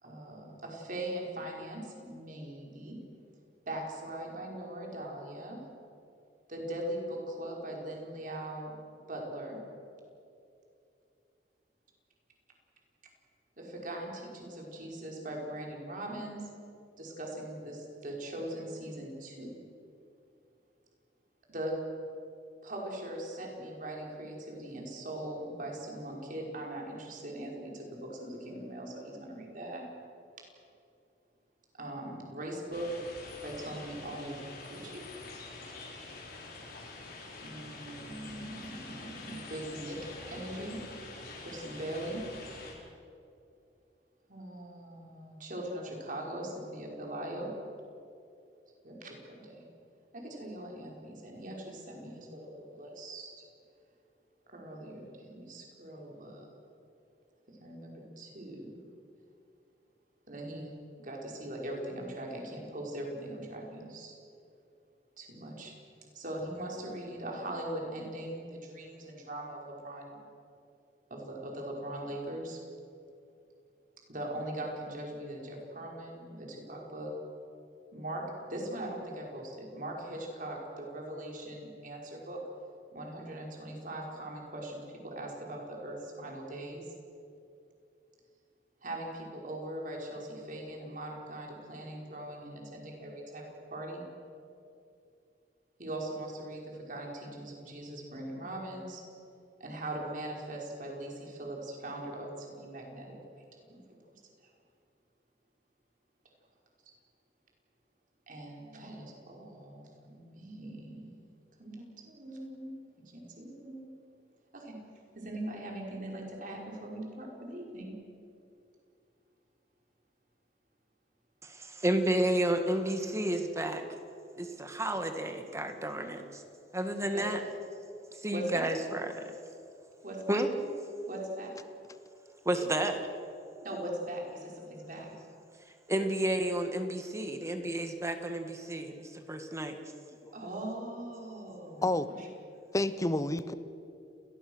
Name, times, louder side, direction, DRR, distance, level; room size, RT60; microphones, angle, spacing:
voice 1, 0.0-3.0 3.7-5.6 6.5-8.7 9.1-9.6 13.6-16.5 17.0-19.6 21.5-21.8 22.6-29.9 31.8-33.0 33.4-34.4 34.7-35.0 37.4-40.0 40.3-40.8 41.4-42.2 44.3-47.5 48.8-49.7 50.1-53.3 54.5-56.5 57.5-58.8 60.3-60.7 61.0-64.2 65.2-65.7 66.1-70.2 71.1-72.6 74.1-77.1 77.9-78.2 78.5-82.4 82.9-86.9 88.8-93.4 93.7-94.1 95.8-99.0 99.6-103.2 103.7-103.8 108.3-111.1 111.6-112.7 113.1-113.9 114.5-114.8 115.2-117.9 127.1-127.2 128.3-128.7 130.0-130.4 131.1-131.5 133.6-135.1 140.3-142.3, right 1 dB, 50° right, -1 dB, 5.1 m, -40 dB
sound 1, 32.7-42.7, left 3 dB, 60° left, 5.1 m, -46 dB
voice 2, 121.4-123.9 124.4-126.4 126.7-127.4 128.1-129.2 130.3-130.5 132.5-133.0 135.9-139.8, right 1 dB, 15° right, 6 dB, 1.9 m, -31 dB
voice 3, 142.7-143.5, left 1 dB, 20° left, 13 dB, 0.9 m, -29 dB
30.0 x 19.0 x 6.4 m, 2.6 s
head